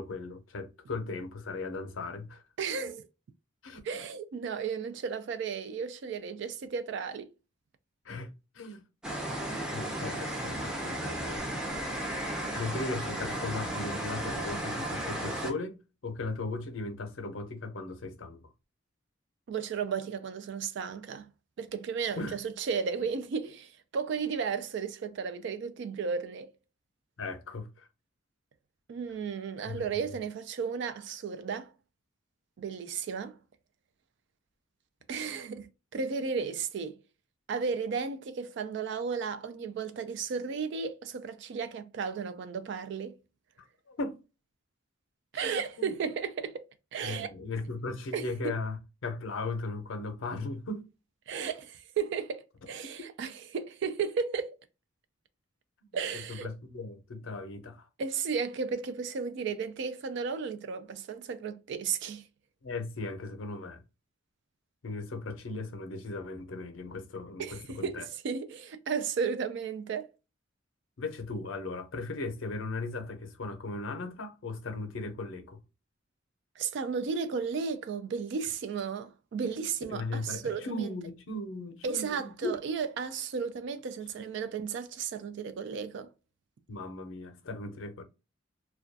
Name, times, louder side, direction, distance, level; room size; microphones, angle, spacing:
voice 1, 0.0-2.4 3.6-3.8 8.0-8.8 9.7-11.4 12.5-18.5 22.1-22.4 27.2-27.9 29.6-29.8 43.9-44.2 45.3-45.9 47.0-50.9 53.0-53.1 56.1-57.9 62.6-63.8 64.8-68.0 71.0-75.6 79.4-82.5 84.1-84.2 86.7-88.0, left 3 dB, 85° left, 0.6 m, -37 dB
voice 2, 2.6-3.1 3.8-7.3 19.5-21.3 21.6-26.5 28.9-31.7 32.6-33.4 35.1-37.0 37.5-43.2 45.3-46.7 46.9-47.3 48.1-48.5 51.3-54.6 55.9-56.5 58.0-62.2 67.4-70.1 76.6-80.9 81.8-86.1, right 6 dB, 65° right, 0.3 m, -34 dB
sound 1, 9.0-15.5, right 1 dB, 5° right, 0.5 m, -34 dB
2.3 x 2.2 x 2.6 m
head